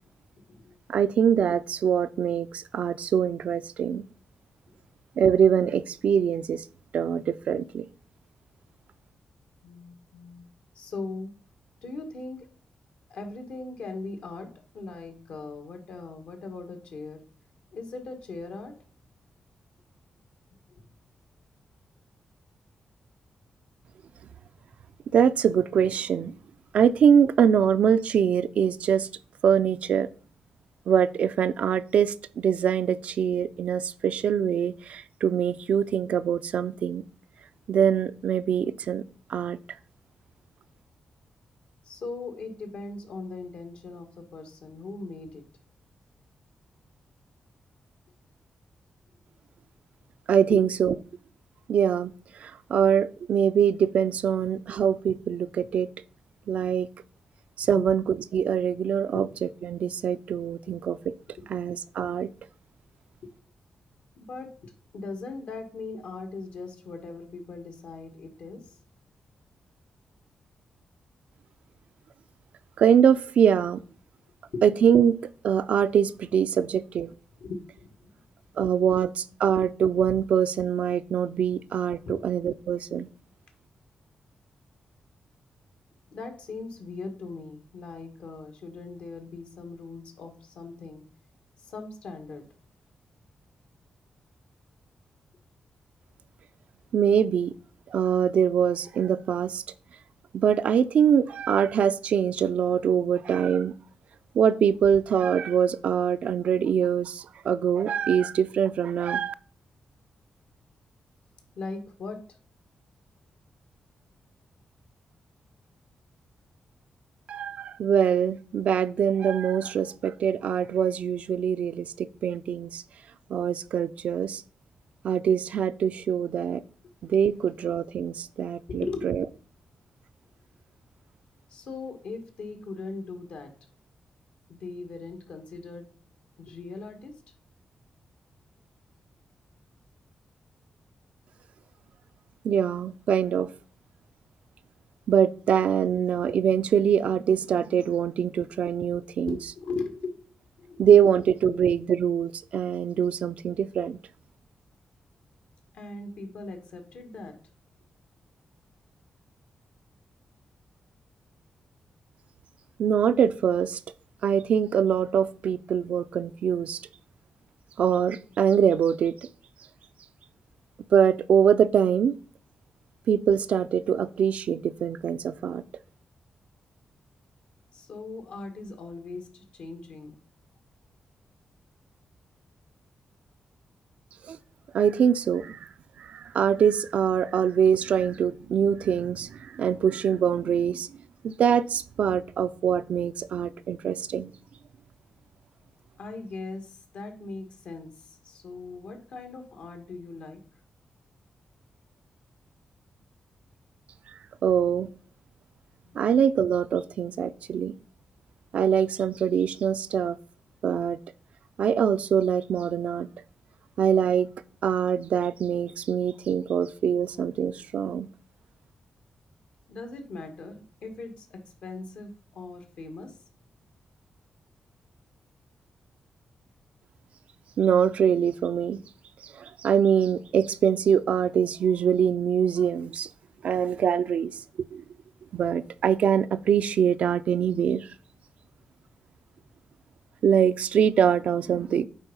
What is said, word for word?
I think that's what makes art so interesting. Everyone experiences it uh, differently. So, do you think everything can be art? Like, uh, what? Uh, what about a chair? Is it a chair art? That's a good question. I think a normal chair is just furniture. What if an artist designed a chair in a special way to make you think about something? Then maybe it's an art. So it depends on the intention of the person who made it. I think so. Yeah. Or maybe it depends on how people look at it. Like someone could see a regular object and decide to think of it as art. But doesn't that mean art is just whatever people decide it is? Kind of, yeah. I think uh, art is pretty subjective. Uh, what's art to one person might not be art to another person. That seems weird to me. Like, uh, shouldn't there be some rules of something, some standard? Maybe uh, there was in the past, but I think art has changed a lot over time. What people thought was art one hundred years ago is different from now. Like what? Well, back then the most respected art was usually realistic paintings or sculptures. Artists had to show that they could draw things that looked real. So, if they couldn't do that, they weren't considered real artists? Yeah, kind of. But then uh, eventually artists started wanting to try new things. They wanted to break the rules and do something different. And people accepted that. Not at first. I think a lot of people were confused or angry about it. But over the time, people started to appreciate different kinds of art. So, art is always changing. I think so. Artists are always trying to new things and pushing boundaries. That's part of what makes art interesting. I guess that makes sense. So, what kind of art do you like? Oh, I like a lot of things actually. I like some traditional stuff, but I also like modern art. I like art that makes me think or feel something strong. Does it matter if it's expensive or famous? Not really for me. I mean, expensive art is usually in museums and galleries, but I can appreciate art anywhere, like street art or something.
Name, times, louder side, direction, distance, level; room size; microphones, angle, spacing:
voice 1, 0.9-4.0 5.2-6.6 6.9-7.9 25.1-26.3 26.7-29.1 29.4-30.1 30.9-37.0 37.7-39.0 39.3-39.6 50.3-50.9 51.7-52.1 52.4-55.9 56.5-56.9 57.6-59.3 59.6-61.1 61.5-62.3 72.8-73.8 74.6-75.2 75.4-77.1 78.6-83.1 96.9-97.5 97.9-99.6 100.3-103.7 104.3-109.3 117.3-122.8 123.3-124.4 125.0-126.6 127.0-129.2 142.4-143.5 145.1-149.4 150.8-154.0 162.8-163.8 164.2-166.8 167.8-169.1 170.9-172.1 173.1-175.6 184.3-184.4 184.7-185.7 186.0-190.9 191.2-194.3 204.1-204.9 205.9-207.7 208.5-210.2 210.6-211.0 211.6-213.1 213.8-214.3 214.6-218.1 227.6-228.8 229.2-233.1 233.4-234.4 234.7-234.8 235.3-237.9 240.2-241.8, right 8 dB, 75° right, 0.4 m, -23 dB
voice 2, 9.6-10.5 10.7-11.3 11.8-12.5 13.1-14.5 14.7-17.2 17.7-18.7 20.7-20.9 41.8-45.4 50.5-50.6 55.6-55.7 57.8-57.9 59.1-59.3 60.7-60.8 61.4-61.6 63.2-63.3 64.2-68.8 74.5-74.6 77.4-78.1 78.6-79.0 82.1-82.3 86.1-91.0 91.6-92.5 111.6-112.2 126.8-126.9 128.7-129.1 131.5-133.5 134.5-135.9 136.4-137.1 145.9-146.0 149.3-150.1 150.6-150.9 151.5-151.6 155.7-157.4 177.7-180.2 196.0-200.4 205.8-206.2 219.7-223.2, left 3 dB, 80° left, 1.8 m, -39 dB
9.0 x 3.6 x 5.4 m
cardioid pair, 90°, 2 cm